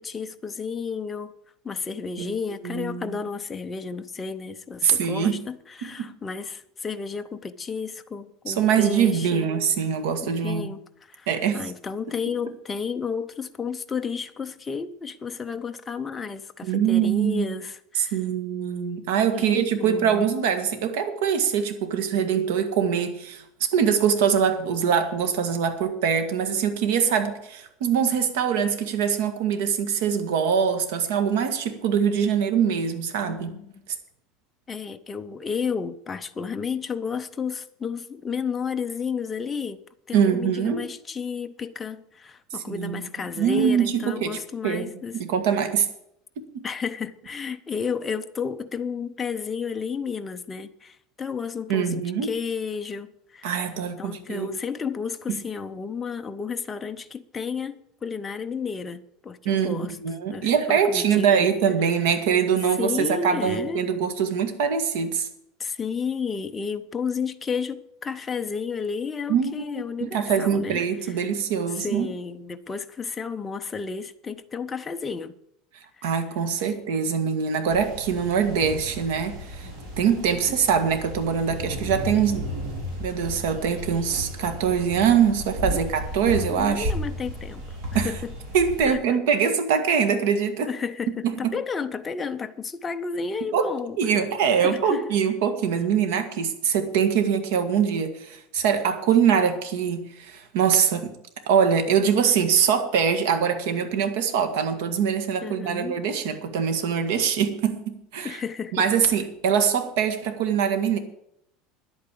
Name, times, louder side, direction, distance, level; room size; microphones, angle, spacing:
voice 1, 0.0-1.3 1.6-9.5 10.2-18.2 19.3-20.3 33.2-33.8 34.7-39.8 40.1-45.2 46.6-53.6 54.0-60.0 60.3-61.5 62.8-63.9 65.6-71.2 71.7-75.3 76.0-76.1 76.6-76.7 85.7-85.8 86.5-87.6 87.9-88.3 88.9-89.0 90.7-94.3 94.6-95.0 105.4-106.0 108.2-108.9, left 5 dB, 15° left, 0.6 m, -32 dB
voice 2, 2.6-3.2 4.8-5.4 5.8-6.1 8.5-10.7 11.3-11.6 16.6-17.5 18.1-23.4 23.7-33.6 40.1-40.8 42.7-43.0 43.4-44.8 45.1-45.9 46.5-46.6 51.7-52.3 53.4-54.5 59.5-65.3 69.3-72.1 76.0-79.7 80.0-82.5 83.0-86.9 87.9-88.1 88.5-90.7 91.4-91.5 93.5-93.7 94.0-101.1 101.5-108.4 108.7-111.0, right 7 dB, 75° right, 1.9 m, -23 dB
Background Noise Leafs gentle creaking, 77.7-88.9, equal, 45° right, 4.5 m, -34 dB
10.5 x 8.7 x 8.4 m
cardioid pair, 165°, 0 cm